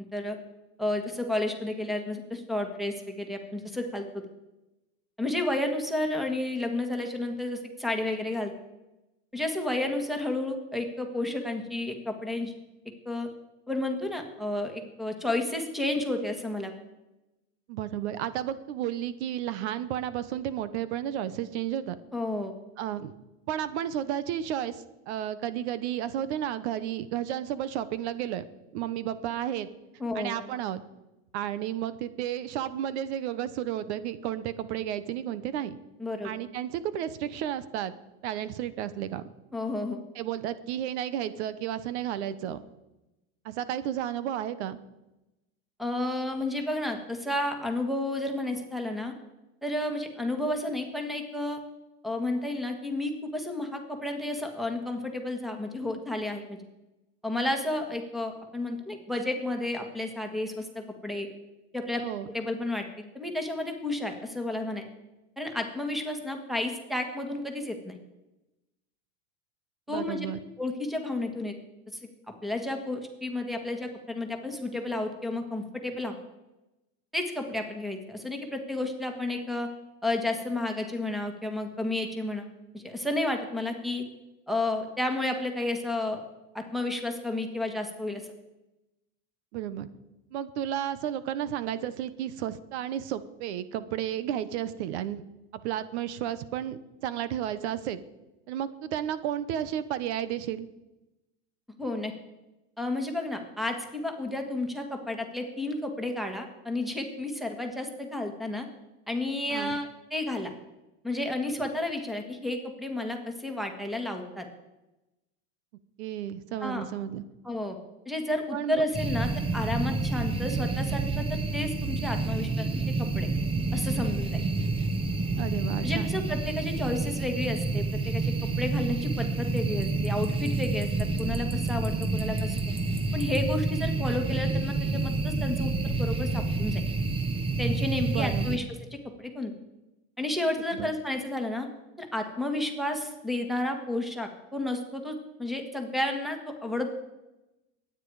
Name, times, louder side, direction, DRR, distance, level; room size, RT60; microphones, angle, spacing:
voice 1, 0.8-4.1 5.2-8.5 9.3-12.5 13.0-13.3 13.7-16.7 22.1-22.5 30.0-30.4 36.0-36.3 39.5-40.0 45.8-49.1 49.6-51.6 52.0-56.6 57.2-61.3 61.7-62.0 62.3-64.9 65.4-68.0 69.9-70.3 70.6-71.5 71.9-72.1 72.4-76.2 77.1-79.7 80.0-82.5 82.7-84.0 84.5-86.2 86.5-88.2 101.8-102.1 102.8-108.7 109.1-110.5 111.0-114.5 116.6-116.9 117.4-117.8 118.0-122.7 123.0-123.3 123.7-124.4 125.8-132.7 133.1-136.8 137.6-138.6 139.2-139.5 140.2-141.7 142.0-146.9, left 2 dB, ahead, 5 dB, 1.6 m, -31 dB
voice 2, 17.7-22.0 22.8-23.1 23.5-28.4 28.7-29.7 30.1-30.8 31.3-35.8 36.2-37.9 38.2-39.2 40.1-42.6 43.4-44.8 62.0-62.3 69.9-70.4 89.5-89.9 90.3-95.2 95.5-98.0 98.5-100.7 109.5-109.8 116.0-117.2 118.5-118.8 125.4-126.1 138.1-138.6 140.7-140.9, right 11 dB, 85° right, 14 dB, 1.1 m, -32 dB
sound 1, 118.9-138.6, right 3 dB, 15° right, 0.9 m, -29 dB
23.0 x 9.5 x 4.9 m, 0.99 s
cardioid pair, 165°, 33 cm